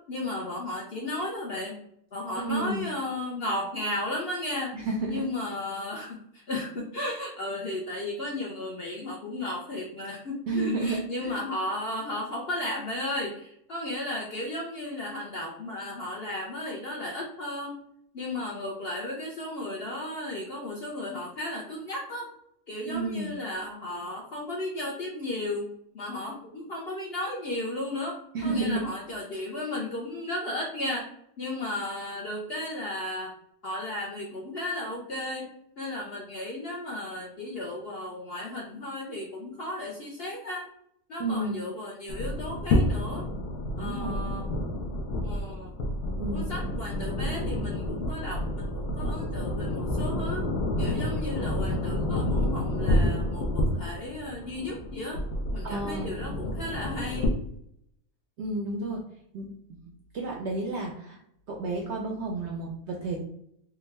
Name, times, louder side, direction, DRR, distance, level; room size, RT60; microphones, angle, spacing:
voice 1, 0.1-1.7 2.1-4.7 5.1-17.7 18.1-22.3 22.7-25.7 25.9-31.0 31.4-33.3 33.6-35.5 35.8-40.6 41.1-43.2 43.8-44.4 45.2-45.7 46.3-50.4 50.8-55.2 55.5-57.4, left 1 dB, 60° left, -2 dB, 0.6 m, -34 dB
voice 2, 2.3-2.9 4.7-5.3 10.5-11.4 22.8-23.4 28.3-28.9 41.2-41.6 43.8-44.4 46.2-46.5 55.6-56.1 58.4-59.0 59.3-59.8 60.1-61.2 61.5-63.2, right 2 dB, 70° right, 0 dB, 0.6 m, -31 dB
sound 1, 42.1-57.3, left 1 dB, 80° left, 1.2 m, -29 dB
3.5 x 2.2 x 3.1 m, 0.72 s
omnidirectional pair, 1.6 m